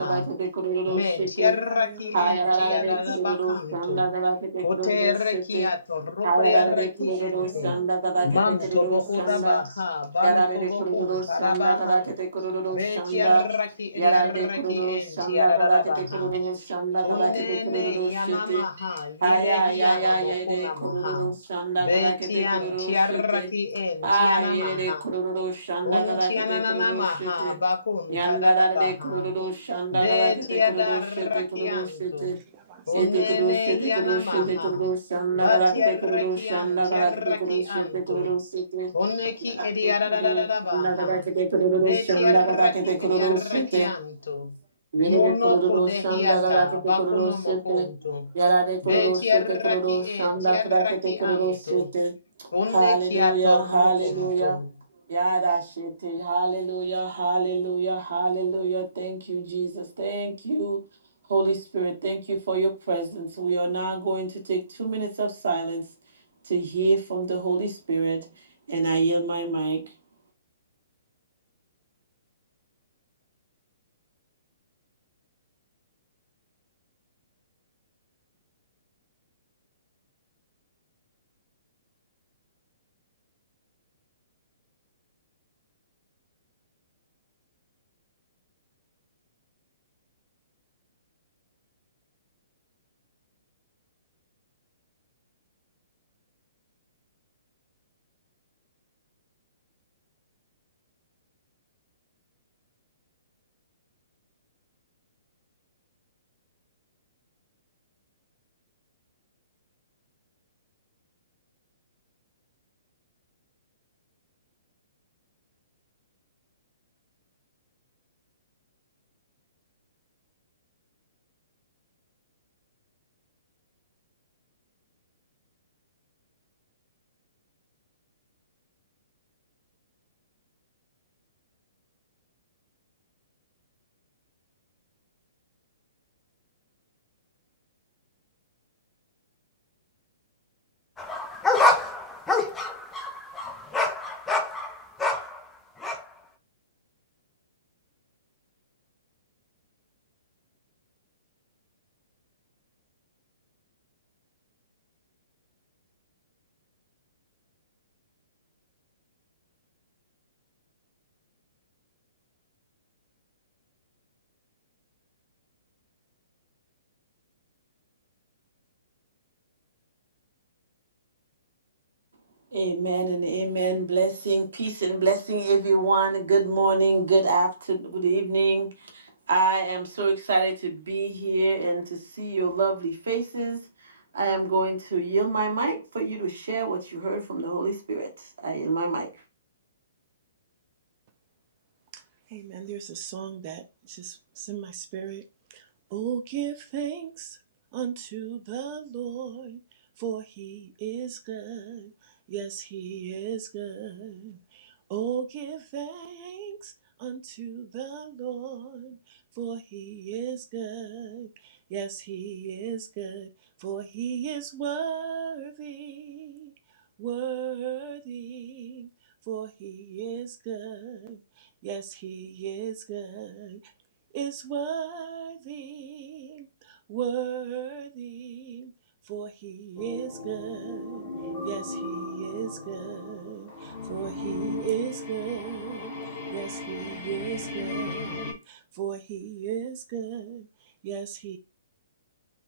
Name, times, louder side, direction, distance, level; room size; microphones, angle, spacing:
voice 1, 0.0-1.5 2.1-5.7 6.2-9.6 10.2-13.5 13.9-23.5 24.0-27.6 28.1-32.4 32.9-38.9 39.4-43.9 44.9-47.9 48.3-52.1 52.4-54.6 55.1-60.8 61.3-65.8 66.4-68.3 68.7-69.9 172.5-189.1, right 3 dB, 70° right, 1.2 m, -25 dB
voice 2, 0.9-4.1 4.6-7.8 8.2-12.0 12.7-16.4 17.0-21.4 21.8-25.1 25.8-29.4 29.9-32.4 32.9-34.8 35.3-38.3 38.9-41.2 41.8-44.6 45.0-48.3 48.8-51.9 52.5-54.7, left 5 dB, 80° left, 0.5 m, -27 dB
voice 3, 1.5-3.0 3.9-4.0 7.1-8.5 8.8-9.2 12.9-13.5 19.4-19.5 25.5-25.6 30.3-30.5 32.4-33.2 35.1-36.0 41.6-41.8 53.7-53.9 191.9-195.2 195.5-197.4 197.7-199.6 200.0-206.7 207.0-213.3 213.6-216.5 217.0-218.9 219.3-223.7 224.1-228.7 229.0-231.1 231.4-241.4, right 9 dB, 40° right, 0.6 m, -36 dB
sound 1, 141.0-145.4 145.8-146.0, left 2 dB, 10° left, 0.5 m, -26 dB
sound 2, 229.8-238.3, left 2 dB, 40° left, 1.2 m, -36 dB
3.6 x 2.2 x 2.5 m
hypercardioid pair, 130°, 0 cm